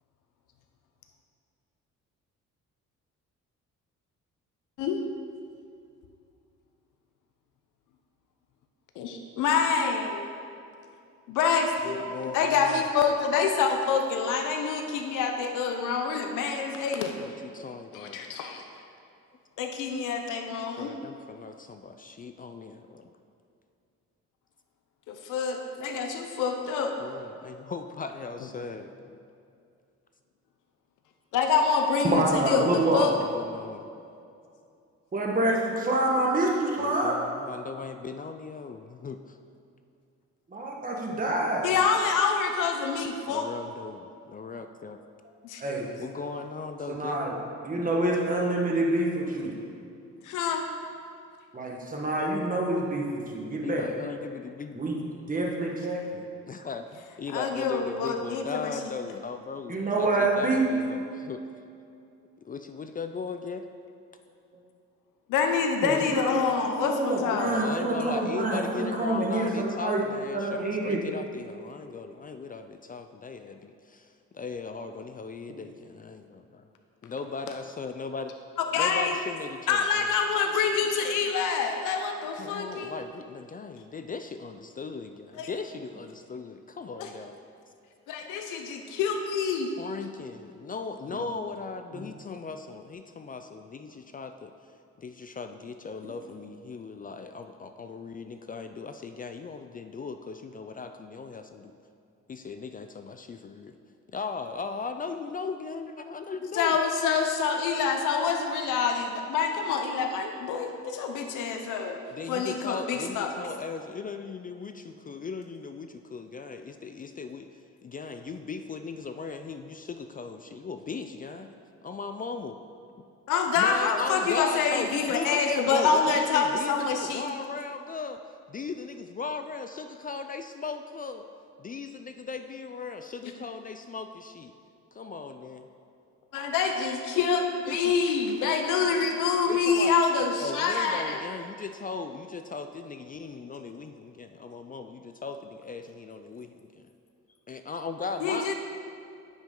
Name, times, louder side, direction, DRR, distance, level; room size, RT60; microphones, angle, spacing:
voice 1, 9.0-10.3 11.3-17.1 17.9-18.6 19.6-21.0 25.1-26.9 31.3-33.1 41.6-43.5 45.4-45.9 50.2-50.6 57.3-58.8 65.3-67.5 78.6-79.2 79.7-82.9 85.4-85.5 87.0-87.1 88.1-89.8 106.5-112.0 112.3-113.3 123.3-127.3 133.2-133.3 136.3-141.2 148.2-148.5, left 5 dB, 90° left, 4 dB, 0.7 m, -26 dB
voice 2, 11.8-12.8 17.2-18.2 20.8-23.1 27.0-29.2 33.0-33.9 36.8-39.4 43.3-45.0 46.0-47.2 53.6-54.8 56.5-61.4 62.4-63.7 67.4-74.1 74.3-76.7 77.0-78.3 78.8-80.1 82.3-87.3 89.8-94.5 95.0-101.7 102.3-103.8 104.1-106.8 112.1-117.5 117.8-121.5 121.8-122.6 123.6-128.2 128.5-131.3 131.6-134.5 134.9-135.7 137.7-137.9 139.5-139.9 140.4-146.9 147.5-148.5, left 4 dB, 30° left, 8 dB, 0.4 m, -38 dB
voice 3, 32.1-33.0 35.1-37.1 40.5-41.7 45.6-45.9 46.9-47.4 47.6-49.5 51.5-53.9 54.7-55.0 55.3-56.2 59.7-60.7 65.8-66.4 66.8-70.0 70.3-71.0 91.9-92.0, right 2 dB, 25° right, -1 dB, 1.5 m, -27 dB
9.5 x 6.0 x 3.8 m, 2.5 s
cardioid pair, 90°, 30 cm